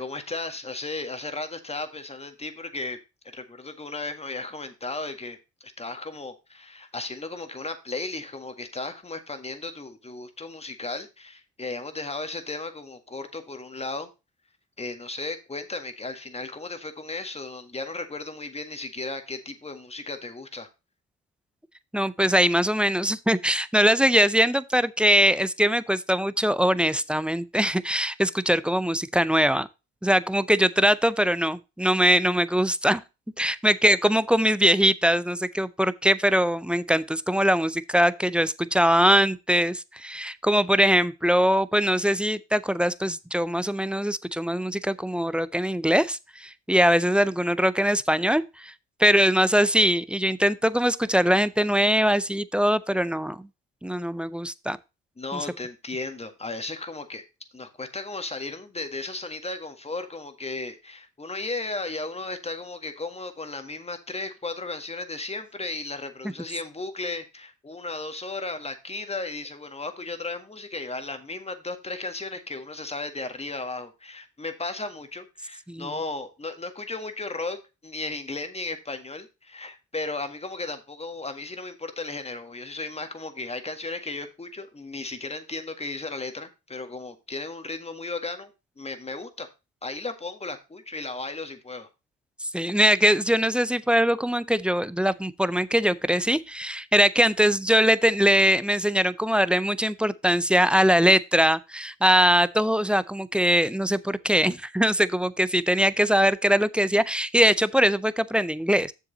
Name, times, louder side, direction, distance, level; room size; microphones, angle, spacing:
voice 1, 0.0-3.0 3.3-5.4 5.6-14.1 14.8-20.7 55.2-57.2 57.5-88.5 88.8-89.5 89.8-91.9, left 3 dB, 15° left, 1.7 m, -35 dB
voice 2, 21.9-29.7 30.0-33.0 33.4-48.7 49.0-53.4 53.8-54.8 55.3-55.4 75.7-75.9 92.4-108.9, equal, 5° right, 0.4 m, -22 dB
7.2 x 7.0 x 3.9 m
supercardioid pair, 70°, 36 cm